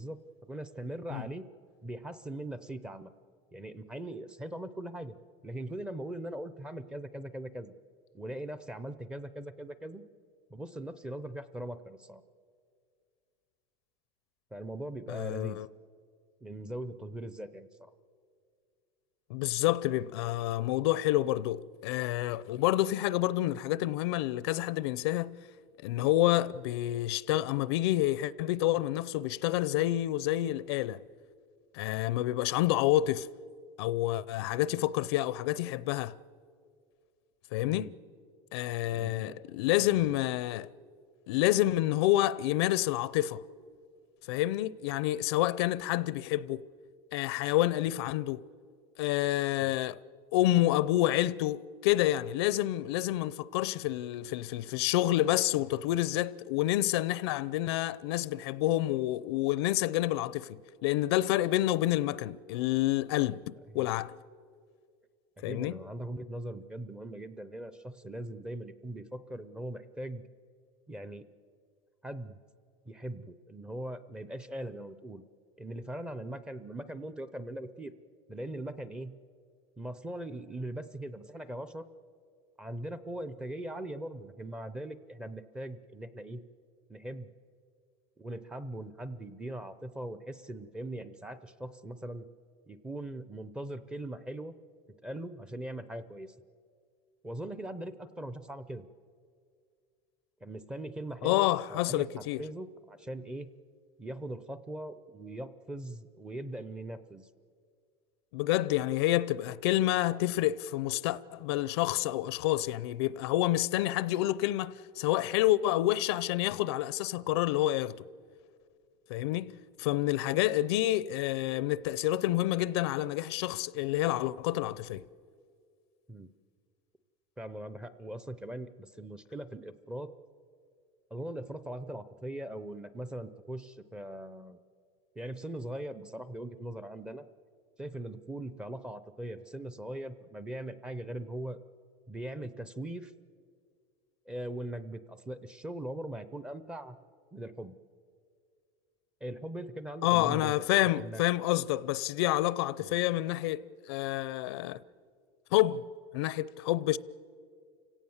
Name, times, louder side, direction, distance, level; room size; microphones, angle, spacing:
voice 1, 0.0-1.4 1.8-3.1 3.5-5.1 5.4-7.7 8.1-10.0 10.5-12.2 14.5-15.6 16.4-17.9 32.6-32.7 37.7-37.9 38.9-39.4 39.8-40.1 49.6-49.7 63.7-63.9 65.4-70.2 70.9-71.2 72.0-72.4 72.9-75.2 75.6-77.9 78.3-79.2 79.8-81.9 82.6-86.4 86.9-87.3 88.2-92.3 92.7-94.5 95.0-96.3 97.2-98.9 100.4-103.5 104.0-107.3 126.1-126.3 127.4-130.1 131.1-134.6 135.2-137.2 137.8-141.6 142.1-143.1 144.3-147.0 147.3-147.8 149.2-151.2 152.9-153.0, right 1 dB, 5° right, 0.5 m, -40 dB
voice 2, 15.1-15.7 19.3-25.3 25.8-31.0 31.7-33.3 33.8-36.2 37.5-37.9 38.5-40.7 41.3-43.4 44.3-46.6 47.1-48.4 49.0-50.0 50.3-64.1 65.4-65.7 101.2-102.4 108.3-118.0 119.1-125.0 150.0-154.8 155.5-155.9 156.1-157.0, left 15 dB, 85° left, 0.6 m, -28 dB
29.5 x 17.0 x 7.2 m
cardioid pair, 175°, 13 cm